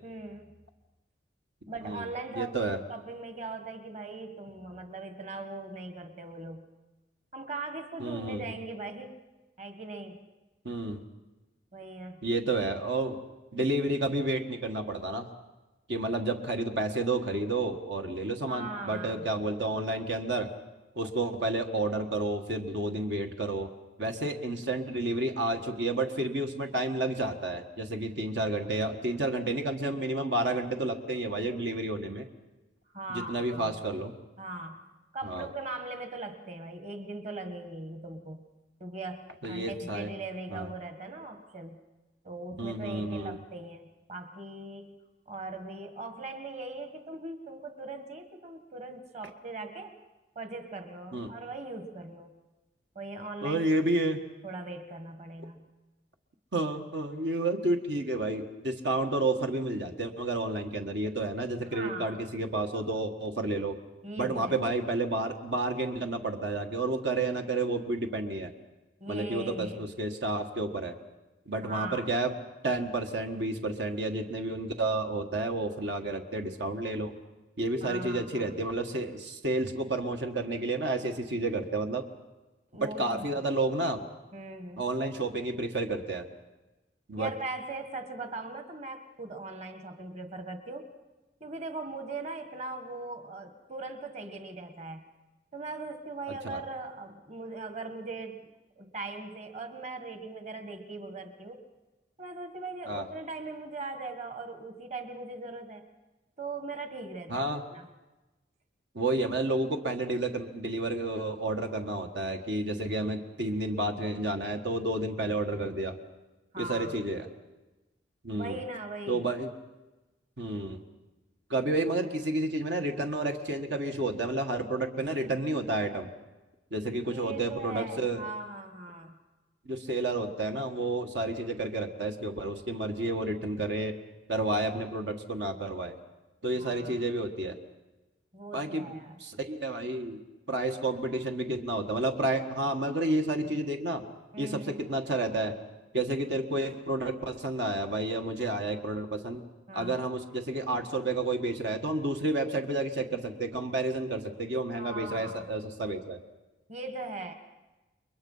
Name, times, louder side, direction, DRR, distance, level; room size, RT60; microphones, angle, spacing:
voice 1, 0.0-0.6 1.7-2.6 2.9-6.6 7.3-9.2 9.6-10.3 11.7-12.2 18.5-19.2 32.9-33.8 34.4-34.8 35.1-38.4 38.8-41.8 42.2-43.8 44.1-45.0 45.3-49.9 50.3-52.3 52.9-53.6 54.4-55.7 61.6-62.2 64.0-64.6 69.0-69.9 71.5-72.1 77.8-78.6 82.7-83.3 84.3-84.8 87.2-90.9 91.4-95.0 95.5-98.5 98.8-101.6 102.2-105.9 106.4-107.9 116.5-117.0 118.3-119.3 127.1-129.2 136.5-137.0 138.3-139.2 144.3-144.7 149.7-150.1 154.7-155.5 156.7-157.3, right 3 dB, 40° right, 6 dB, 1.6 m, -40 dB
voice 2, 2.3-2.8 8.0-8.5 10.6-11.0 12.2-13.2 13.5-15.3 15.9-20.5 20.9-23.7 24.0-32.3 33.1-34.1 35.2-35.5 39.4-40.1 40.5-40.7 42.6-43.4 51.1-51.3 53.4-54.2 56.5-63.8 64.2-68.5 69.1-70.9 71.5-72.3 72.6-77.1 77.6-82.0 82.8-84.0 84.8-86.3 87.1-87.3 96.4-96.6 102.8-103.1 107.3-107.6 108.9-116.0 116.6-117.3 118.2-118.5 119.1-119.5 120.4-120.8 121.5-126.1 126.7-128.2 129.6-133.9 134.3-135.9 136.4-137.5 138.5-138.9 139.2-140.2 140.5-144.0 144.4-145.6 145.9-149.4 149.7-156.2, right 2 dB, 80° right, 4 dB, 1.6 m, -30 dB
30.0 x 22.5 x 5.6 m, 1.1 s
head